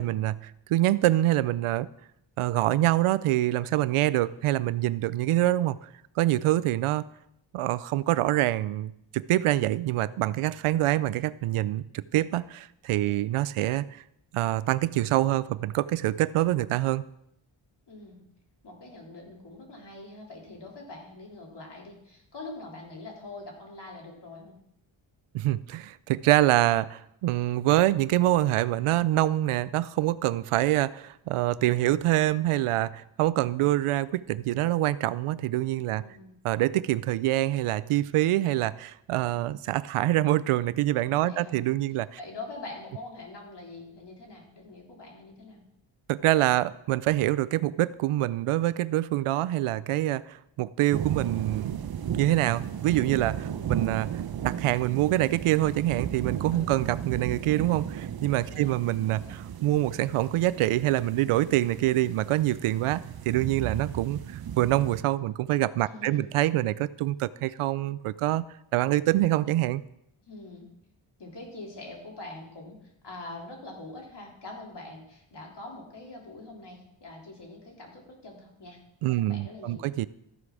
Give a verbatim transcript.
mình, à, cứ nhắn tin hay là mình, ờ, ờ, gọi nhau đó thì làm sao mình nghe được hay là mình nhìn được những cái thứ đó, đúng hông? Có nhiều thứ thì nó, ờ, không có rõ ràng trực tiếp ra vậy, nhưng mà bằng cái cách phán đoán, bằng cái cách mình nhìn trực tiếp á, thì nó sẽ, ờ, tăng cái chiều sâu hơn và mình có cái sự kết nối với người ta hơn. Ừm, một cái nhận định cũng rất là hay ha. Vậy thì đối với bạn đi, ngược lại đi, có lúc nào bạn nghĩ là thôi gặp online là được rồi hông? Thiệt ra là, ừm, với những cái mối quan hệ mà nó nông nè, nó không có cần phải, a, ờ, tìm hiểu thêm hay là hông có cần đưa ra quyết định gì đó nó quan trọng á, thì đương nhiên là, Ừm. ờ, để tiết kiệm thời gian hay là chi phí hay là, ờ, xả thải ra môi trường này kia như bạn nói đó, thì đương nhiên là Vậy đối với bạn một ừm. mối quan hệ nông là gì? Là như thế nào? Định nghĩa của bạn là như thế nào? Thực ra là mình phải hiểu được cái mục đích của mình đối với cái đối phương đó hay là cái, a, mục tiêu của mình như thế nào. Ví dụ như là mình, à, đặt hàng mình mua cái này cái kia thôi chẳng hạn, thì mình cũng hông cần gặp người này người kia, đúng hông? Nhưng mà khi mà mình, à, mua một sản phẩm có giá trị hay là mình đi đổi tiền này kia đi, mà có nhiều tiền quá thì đương nhiên là nó cũng vừa nông vừa sâu, mình cũng phải gặp mặt để Ừm. mình thấy người này có trung thực hay không, rồi có làm ăn uy tín hay không chẳng hạn. Ừm, những cái chia sẻ của bạn cũng, à, rất là hữu ích ha. Cảm ơn bạn đã có một cái, a, buổi hôm nay, à, chia sẻ những cái cảm xúc rất chân thật nha. Cảm ơn bạn Ừm, rất là hông nhiều. có gì.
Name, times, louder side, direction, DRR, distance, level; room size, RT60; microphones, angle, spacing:
voice 1, 0.0-1.9 2.4-5.8 6.2-7.1 7.5-13.9 14.3-17.0 25.3-36.0 36.4-42.1 46.1-51.8 52.1-54.1 54.4-68.5 68.7-69.8 79.0-80.1, right 15 dB, 85° right, 18 dB, 0.6 m, -25 dB
voice 2, 17.9-18.2 18.6-24.6 35.8-36.4 41.2-41.6 42.2-45.6 53.5-53.8 56.5-56.8 58.5-59.4 65.9-66.3 70.3-70.7 71.2-72.8 73.0-78.8 79.1-79.8, left 2 dB, 55° left, -1 dB, 3.6 m, -44 dB
sound 1, 50.9-65.0, right 9 dB, 45° right, 0.7 m, -35 dB
14.0 x 4.9 x 6.0 m, 0.78 s
cardioid pair, 65°, 49 cm